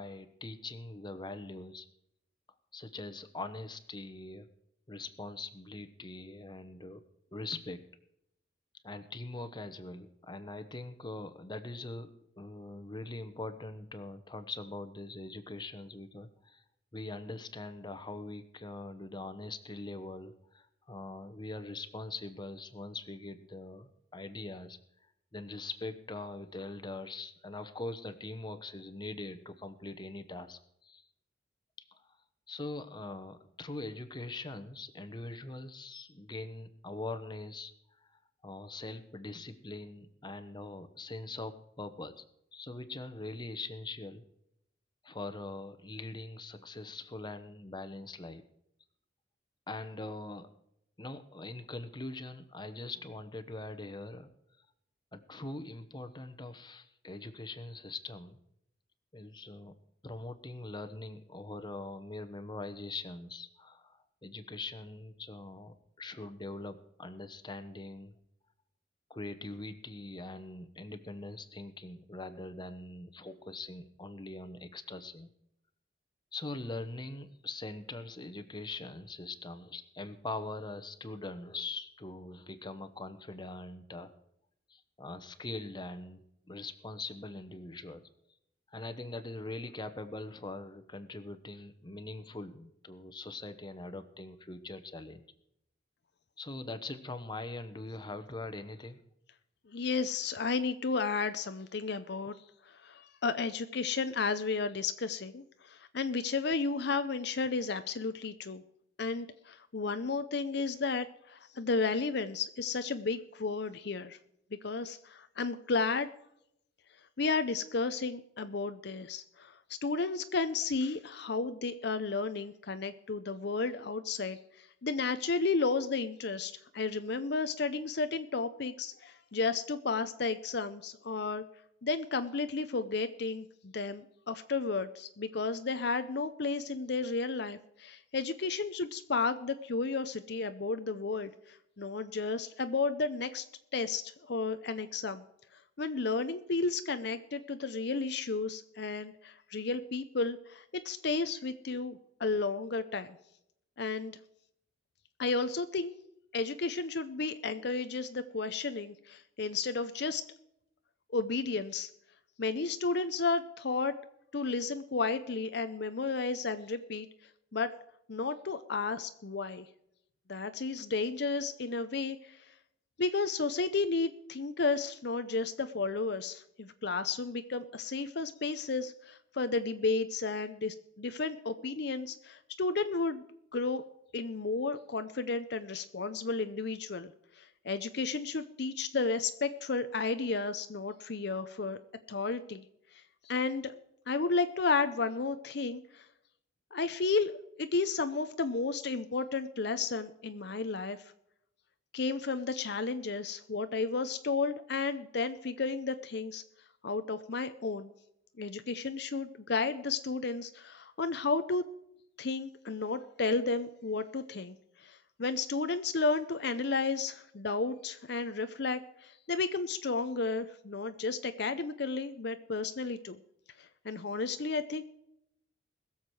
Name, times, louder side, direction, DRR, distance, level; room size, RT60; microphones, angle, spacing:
voice 1, 0.0-1.9 2.7-4.5 4.9-7.0 7.3-7.9 8.8-12.1 12.4-16.6 16.9-24.8 25.3-31.1 31.9-32.1 32.5-37.7 38.0-42.2 42.5-44.2 45.0-48.4 49.7-50.5 51.0-54.3 55.1-58.4 59.1-59.7 60.0-68.2 69.1-75.3 76.3-84.1 84.7-88.0 88.7-95.2 96.4-99.0, left 2 dB, 25° left, 10 dB, 1.0 m, -42 dB
voice 2, 99.7-102.4 102.7-108.6 109.0-114.2 114.6-116.1 117.2-131.4 131.8-143.4 143.7-145.2 145.8-153.2 153.8-154.2 155.2-155.9 156.3-160.2 161.1-161.9 162.4-163.9 164.3-167.1 167.5-167.7 168.1-169.7 170.3-172.5 173.0-183.2 183.5-183.8 184.1-191.8 192.1-192.6 192.9-193.8 194.1-196.1 196.7-201.0 201.9-206.4 206.8-207.9 208.4-211.6 212.2-223.2 223.6-224.8, left 4 dB, 60° left, 11 dB, 0.6 m, -33 dB
21.5 x 7.3 x 4.7 m, 0.76 s
head